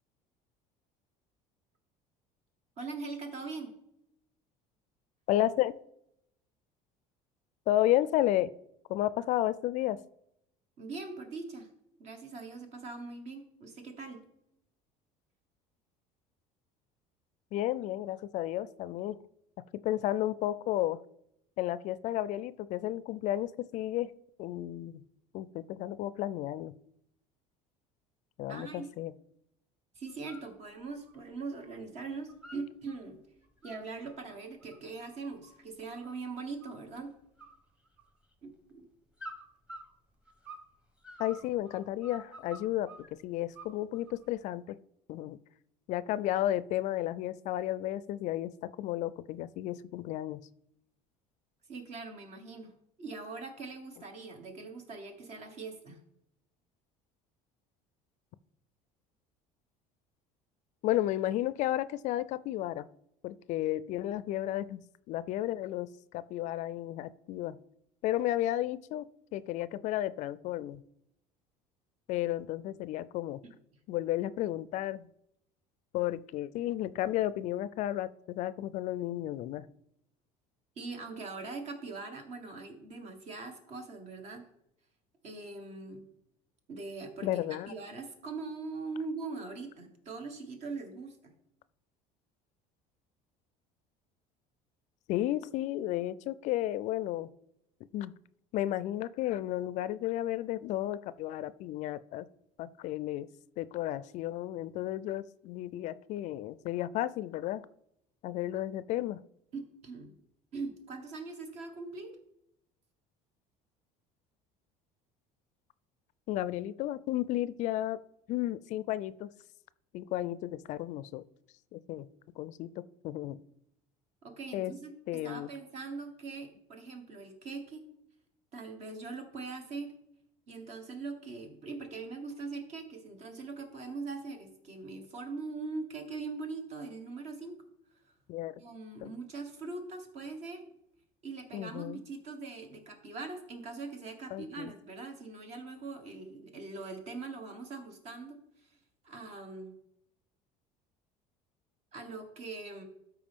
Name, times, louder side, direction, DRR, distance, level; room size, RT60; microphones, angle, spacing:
voice 1, 2.8-3.7 10.8-11.7 12.0-14.2 28.5-28.9 30.0-33.2 33.6-37.1 38.4-38.8 51.7-52.7 53.0-56.0 73.4-73.5 80.8-84.5 85.2-86.1 86.7-87.3 87.7-91.3 109.5-110.1 110.5-112.2 124.2-127.8 128.5-129.9 130.5-137.6 138.6-140.6 141.2-148.7 149.0-149.8 151.9-152.8, right 3 dB, 50° right, 5 dB, 1.8 m, -42 dB
voice 2, 5.3-5.8 7.7-8.5 8.9-10.0 17.5-19.2 19.7-21.0 21.6-24.1 24.4-25.0 25.3-26.7 28.4-29.1 41.2-42.9 43.2-44.8 45.1-45.4 45.9-50.4 60.8-62.8 63.2-67.6 68.0-70.8 72.1-73.4 73.9-75.1 75.9-79.7 87.2-87.7 95.1-97.3 97.9-98.1 98.5-102.3 102.6-103.3 103.6-107.7 108.2-109.2 116.3-118.0 118.3-119.3 119.9-121.2 121.7-122.1 122.4-122.7 123.0-123.4 124.5-124.7 125.1-125.5 138.3-138.6 139.0-139.1 141.5-142.0 144.3-144.7, left 14 dB, 55° left, 17 dB, 0.4 m, -32 dB
sound 1, 30.1-30.5 30.8-31.8 32.0-33.0 33.4-36.2 36.6-37.1 37.4-38.4 39.2-40.7 41.0-43.1 43.5-44.3, right 1 dB, 10° right, 1.2 m, -49 dB
13.0 x 4.7 x 3.6 m, 0.77 s
cardioid pair, 135°, 15 cm